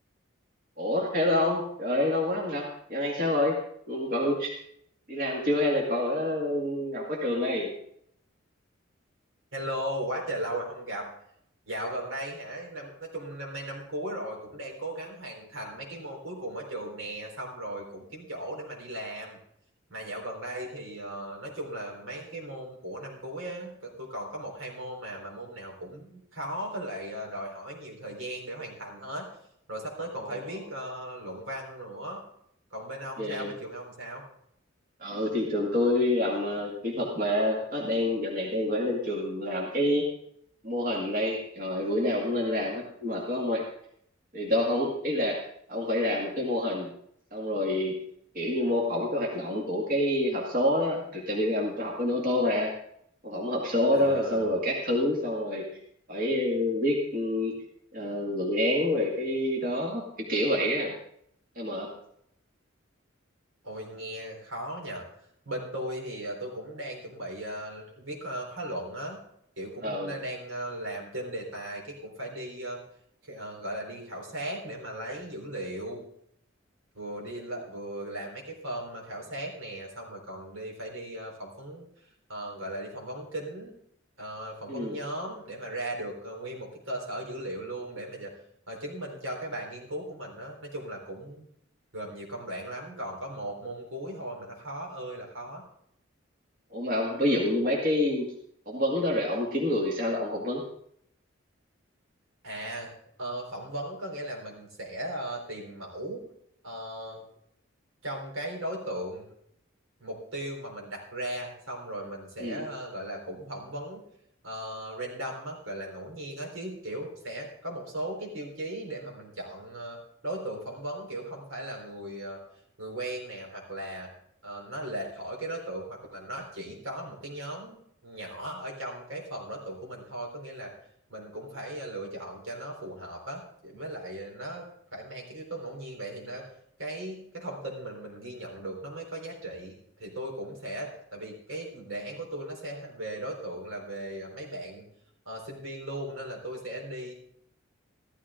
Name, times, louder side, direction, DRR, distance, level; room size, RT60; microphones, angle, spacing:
voice 1, 0.8-2.6 2.9-3.6 3.9-4.5 5.1-7.7 30.2-30.6 33.2-33.6 35.0-40.1 40.6-43.6 44.3-45.4 45.7-46.9 47.3-47.9 48.3-52.7 53.2-55.7 56.1-57.5 57.9-61.0 61.6-61.9 69.8-70.1 84.7-85.0 96.7-98.3 98.7-100.6 112.4-112.6, left 1 dB, 45° right, -1 dB, 2.1 m, -27 dB
voice 2, 9.5-11.1 11.7-19.4 19.9-29.3 29.7-32.2 32.7-34.2 53.9-54.5 63.6-65.0 65.5-69.2 69.6-72.8 73.2-76.0 76.9-81.9 82.3-83.7 84.2-88.3 88.7-91.5 91.9-95.7 102.4-102.9 103.2-106.2 106.6-107.2 108.0-109.3 110.0-114.0 114.4-122.4 122.8-124.1 124.4-130.7 131.1-136.5 136.8-144.8 145.3-147.1, right 1 dB, 85° right, 0 dB, 4.0 m, -37 dB
14.5 x 13.0 x 3.7 m, 0.70 s
head